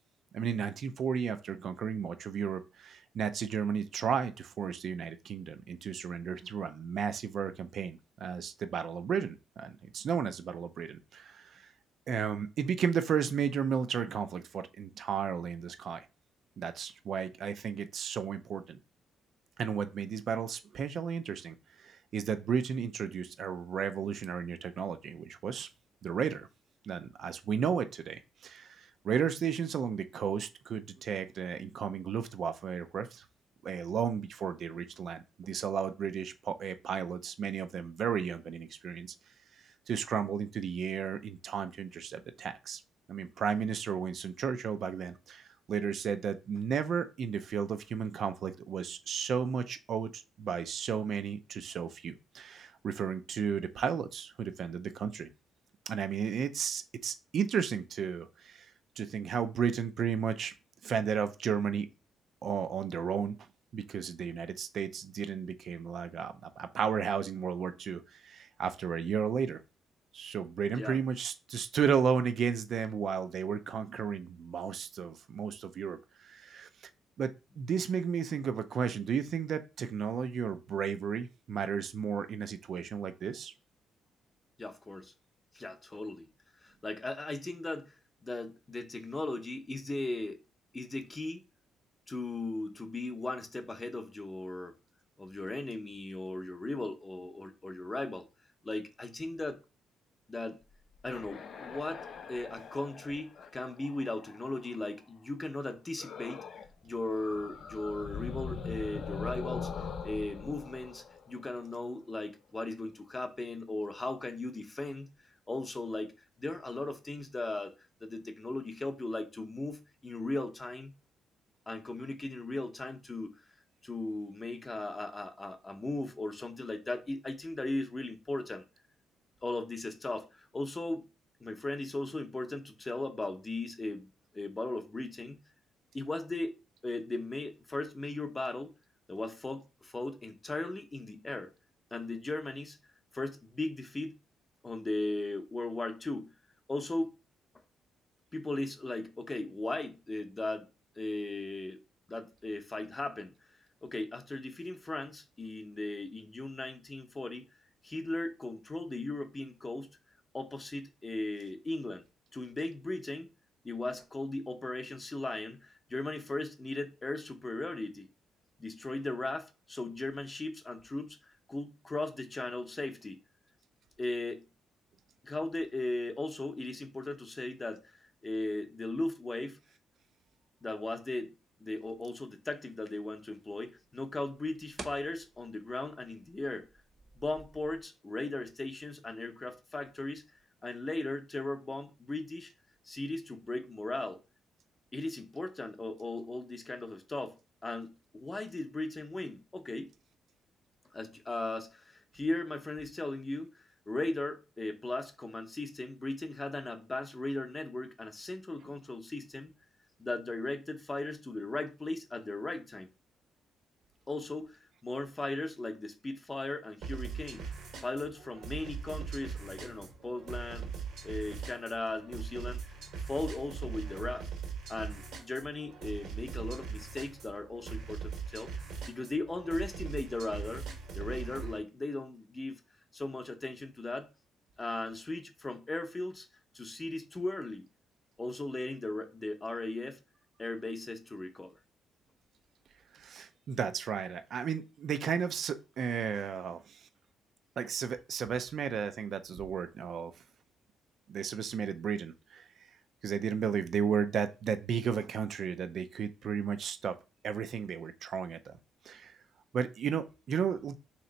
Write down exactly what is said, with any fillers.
I mean, in nineteen forty, after conquering much of Europe, Nazi Germany tried to force the United Kingdom into surrender through a massive air campaign as the Battle of Britain, and it's known as the Battle of Britain. Um, it became the first major military conflict fought entirely in the sky. That's why I think it's so important. And what made this battle especially interesting is that Britain introduced a revolutionary new technology, which was the radar, and as we know it today. Radar stations along the coast could detect uh, incoming Luftwaffe aircraft uh, long before they reached land. This allowed British po- uh, pilots, many of them very young and inexperienced, to scramble into the air in time to intercept attacks. I mean, Prime Minister Winston Churchill back then later said that never in the field of human conflict was so much owed by so many to so few, referring to the pilots who defended the country. And I mean, it's it's interesting to to think how Britain pretty much fended off Germany o- on their own because the United States didn't become like a, a powerhouse in World War Two after a year later. So Britain Yeah. pretty much st- stood alone against them while they were conquering most of most of Europe. But this makes me think of a question. Do you think that technology or bravery matters more in a situation like this? Yeah, of course. Yeah, totally. Like I, I think that that the technology is the is the key to to be one step ahead of your of your enemy or your rival or, or, or your rival. Like I think that that I don't know what uh, a country can be without technology. Like you cannot anticipate your your rival uh, your rivals uh, movements. You cannot know like what is going to happen or how can you defend. Also, like there are a lot of things that that the technology help you like to move in real time and communicate in real time to to make a, a, a, a a move or something like that. It, I think that it is really important all of this stuff. Also, my friend, it's also important to tell about this uh, uh, Battle of Britain. It was the uh, the ma- first major battle that was fought, fought entirely in the air, and the Germany's first big defeat on the World War Two. Also, people is like, okay, why uh, that uh, that uh, fight happened? Okay, after defeating France in the in June nineteen forty, Hitler controlled the European coast opposite uh, England. To invade Britain, it was called the Operation Sea Lion. Germany first needed air superiority, destroy the R A F so German ships and troops could cross the channel safety. Uh, how the uh, Also it is important to say that uh, the Luftwaffe, that was the, the also the tactic that they want to employ, knock out British fighters on the ground and in the air, bomb ports, radar stations, and aircraft factories, and later terror bomb British cities to break morale. It is important, all, all, all this kind of stuff. And why did Britain win? Okay, as, as here my friend is telling you, radar uh, plus command system, Britain had an advanced radar network and a central control system that directed fighters to the right place at the right time. Also, more fighters like the Spitfire and Hurricane. Pilots from many countries, like I don't know, Poland, uh, Canada, New Zealand, fought also with the R A F. And Germany uh, make a lot of mistakes that are also important to tell because they underestimate the radar, the radar, like they don't give so much attention to that, and switch from airfields to cities too early, also letting the the R A F air bases to recover. That's right. I mean, they kind of s- uh, like sub- subestimated. I think that's the word of they subestimated Britain because I didn't believe they were that that big of a country that they could pretty much stop everything they were throwing at them. But you know, you know,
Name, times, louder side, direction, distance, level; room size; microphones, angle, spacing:
voice 1, 0.3-11.7 12.1-16.1 16.6-18.8 19.6-25.7 26.0-26.5 26.8-33.2 33.6-39.1 39.9-42.8 43.1-55.3 55.9-58.7 59.0-60.5 60.8-61.9 62.4-63.4 63.7-69.6 70.1-76.7 77.2-83.5 242.9-246.8 247.6-250.1 251.1-252.4 253.0-257.0 257.2-258.6 258.9-259.1 259.5-260.7, right 7 dB, 60° right, 0.4 m, -33 dB
voice 2, 84.6-85.1 85.5-86.3 86.6-88.0 88.2-90.4 90.7-91.4 92.1-94.8 95.2-98.3 98.6-99.6 100.3-100.6 101.0-106.4 106.8-115.1 115.5-116.1 116.4-117.7 118.0-120.9 121.7-123.3 123.8-128.6 129.4-131.1 131.4-134.1 134.3-135.4 135.9-138.7 139.1-141.5 141.9-142.8 143.1-144.2 144.6-146.3 146.7-147.1 148.3-150.7 151.0-151.8 152.1-153.3 153.8-157.5 157.8-159.9 160.3-162.1 162.3-163.3 163.6-168.1 168.6-173.2 174.0-174.5 175.2-177.9 178.2-179.6 180.6-181.3 181.6-186.7 187.1-190.2 190.6-192.5 192.8-194.2 194.9-199.9 200.9-209.5 210.0-212.9 214.1-217.5 217.8-220.7 221.0-222.6 223.0-224.3 224.7-228.5 228.9-230.6 230.9-232.6 232.9-234.1 234.6-236.3 236.5-237.7 238.2-240.0 240.4-241.6, left 2 dB, 25° left, 0.7 m, -37 dB
sound 1, 100.7-104.9 106.0-106.7 107.0-111.9, left 6 dB, 60° left, 0.4 m, -42 dB
sound 2, 182.5-187.8, right 3 dB, 35° right, 0.8 m, -53 dB
sound 3, 216.8-231.6, right 6 dB, 85° right, 1.2 m, -41 dB
3.2 x 2.9 x 3.9 m
cardioid pair, 90°, 0 cm